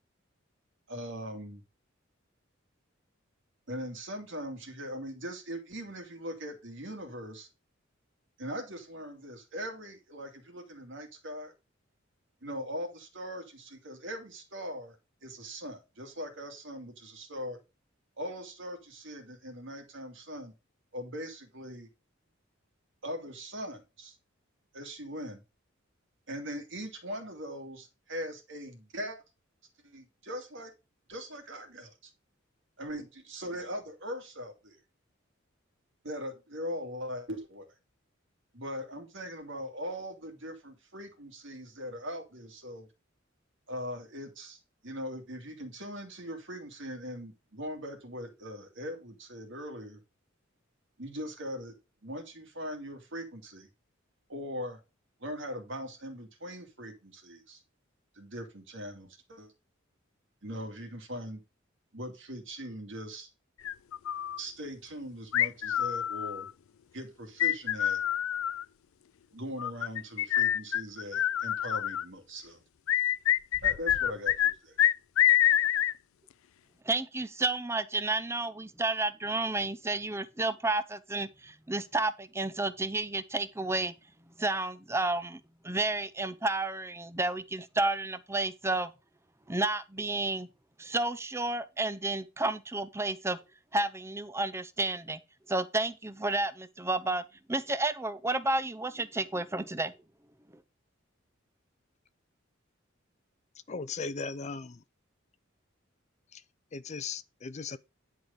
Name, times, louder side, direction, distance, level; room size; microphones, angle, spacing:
voice 1, 0.9-1.6 3.7-7.5 8.4-11.5 12.4-15.0 15.2-17.6 18.2-20.5 20.9-21.9 23.0-24.1 24.7-25.4 26.3-29.2 29.8-30.7 31.1-32.1 32.8-34.8 36.0-37.7 38.5-42.9 43.7-50.0 51.0-51.8 52.0-53.7 54.3-54.8 55.2-57.6 58.1-59.5 60.4-61.4 61.9-63.3 64.4-66.5 66.9-68.0 69.3-72.6 73.6-74.8, equal, 65° right, 2.4 m, -40 dB
sound 1, 63.6-64.4 65.3-66.5 67.4-68.6 69.6-72.0 72.9-74.5 74.8-75.9, left 11 dB, 90° left, 0.4 m, -26 dB
voice 2, 76.8-83.9 84.4-88.9 89.5-90.5 90.8-93.4 93.7-95.2 95.5-97.2 97.5-99.9, right 2 dB, 15° right, 0.7 m, -31 dB
voice 3, 103.7-104.8 106.3-106.4 106.7-107.8, left 4 dB, 35° left, 0.5 m, -37 dB
10.5 x 4.9 x 5.2 m
head